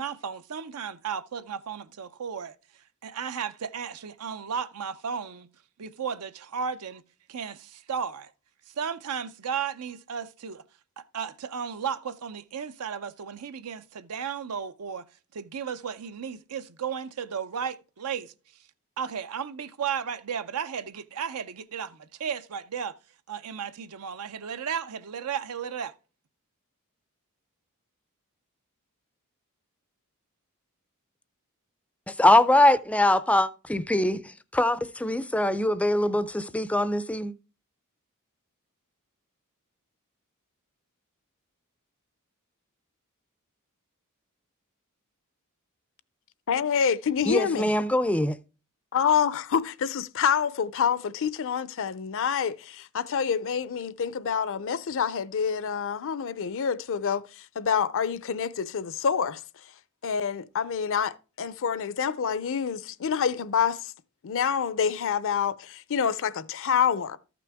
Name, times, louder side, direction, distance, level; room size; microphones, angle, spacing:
voice 1, 0.0-2.5 3.0-5.5 5.8-7.0 7.3-8.3 8.7-10.6 11.0-15.0 15.3-18.3 19.0-22.9 23.3-25.9, right 7 dB, 80° right, 0.6 m, -34 dB
voice 2, 32.1-37.3 47.3-48.4, left 1 dB, 5° left, 0.4 m, -23 dB
voice 3, 46.5-47.7 48.9-57.3 57.6-59.4 60.0-63.9 64.2-67.2, left 7 dB, 60° left, 0.5 m, -27 dB
13.5 x 6.0 x 3.5 m
head